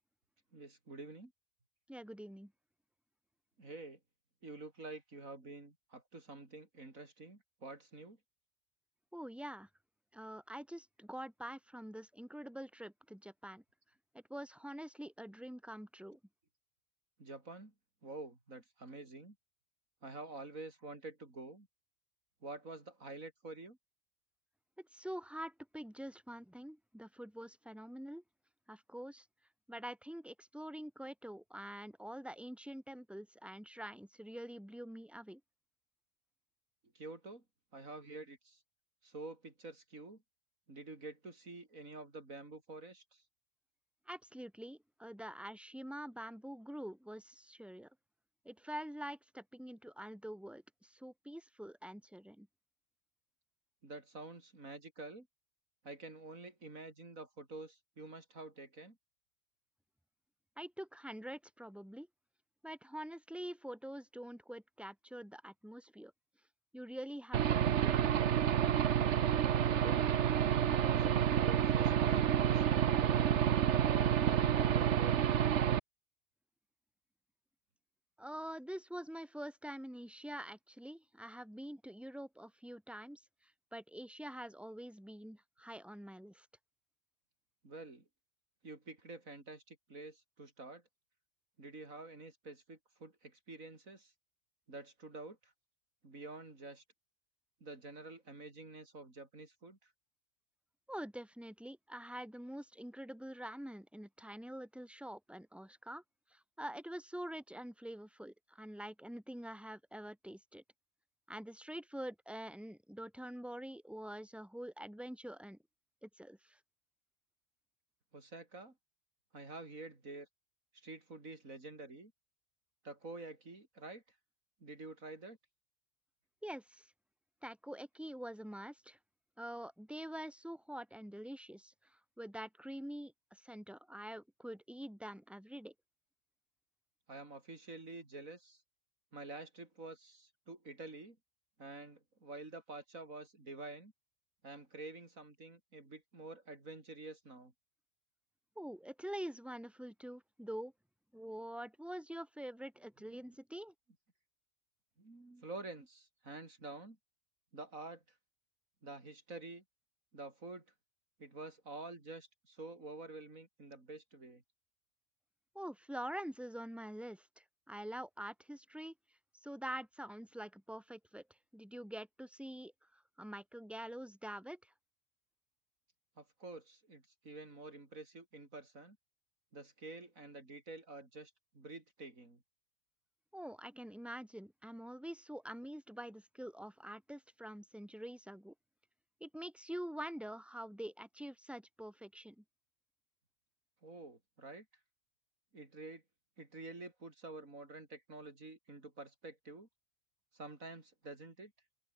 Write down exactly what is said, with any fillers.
Yes, good evening. Yeah, good evening. Hey, you look like you have been up to something interesting. What's new? Oh, yeah. Uh, I just got back from this incredible trip to Japan. It was honestly a dream come true. Japan? Wow, that's amazing. I have always wanted to go. What was the highlight for you? It's so hard to pick just one thing. The food was phenomenal, of course, but I think exploring Kyoto and all the ancient temples and shrines really blew me away. Kyoto? I have heard it's so picturesque. Did you get to see any of the bamboo forests? Absolutely, uh, the Ashima bamboo grove was surreal. It felt like stepping into another world, so peaceful and serene. That sounds magical. I can only imagine the photos you must have taken. I took hundreds probably, but honestly, photos don't quite capture the atmosphere. You really have to be there. I bet. Was it your first time seeing it all, or have you traveled there before? Uh, this was my first time in Asia actually. I have been to Europe a few times, but Asia has always been high on my list. Well, you picked a fantastic place to start. Did you have any specific food experiences that stood out beyond just the general amazingness of Japanese food? Oh, definitely. I had the most incredible ramen in a tiny little shop in Osaka. Uh, it was so rich and flavorful, unlike anything I have ever tasted. And the street food in Dotonbori was a whole adventure in itself. Osaka, I have heard their street food is legendary. Takoyaki, right? Did you try that? Yes, takoyaki was a must. Uh, they were so hot and delicious with that creamy center. I could eat them every day. I am officially jealous. My last trip was to Italy, and while the pacha was divine, I am craving something a bit more adventurous now. Oh, Italy is wonderful too, though. What was your favorite Italian city? Florence, hands down, the art, the history, the food, it was all just so overwhelming in the best way. Oh, Florence is on my list. I love art history, so that sounds like a perfect fit. Did you get to see uh, Michelangelo's David? Of course, it's even more impressive in person. The scale and the detail are just breathtaking. Oh, I can imagine. I'm always so amazed by the skill of artists from centuries ago. It makes you wonder how they achieved such perfection. Oh, right. It, re- it really puts our modern technology into perspective, sometimes, doesn't it?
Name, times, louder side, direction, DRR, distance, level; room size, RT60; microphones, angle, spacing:
voice 1, 0.5-1.3 3.6-4.0 4.4-8.2 17.2-17.7 18.0-19.4 20.0-21.7 22.4-23.8 36.9-37.4 37.7-38.6 39.0-40.2 40.7-43.2 53.8-55.3 55.8-59.0 69.6-70.0 70.8-73.3 73.8-75.5 87.6-88.0 88.6-90.8 91.6-94.1 94.7-95.5 96.0-96.8 97.6-99.9 118.1-118.7 119.3-120.3 120.7-122.1 122.8-124.0 124.6-125.4 137.1-138.6 139.1-141.2 141.6-143.9 144.4-147.5 153.0-153.4 155.0-157.0 157.5-158.0 158.8-159.6 160.1-160.7 161.2-164.4 176.2-179.0 179.5-182.4 193.8-194.7 195.5-196.0 196.4-199.7 200.3-201.5, right 2 dB, 85° right, 4.7 m, -49 dB
voice 2, 1.9-2.5 9.1-9.7 10.1-13.6 14.1-16.2 24.8-28.2 28.7-29.3 29.7-35.4 44.1-47.9 48.4-52.5 60.6-62.1 62.6-66.1 66.7-68.1 78.2-86.5 100.9-106.0 106.3-110.6 111.3-115.6 116.0-116.6 126.4-126.9 127.4-129.0 129.4-135.7 148.6-150.7 151.1-153.7 165.5-168.9 169.3-171.2 171.5-174.7 183.3-188.5 189.2-192.4, right 1 dB, ahead, 4.7 m, -46 dB
Aircraft / Engine, 67.3-75.8, right 9 dB, 60° right, 1.1 m, -29 dB
open air
omnidirectional pair, 1.4 m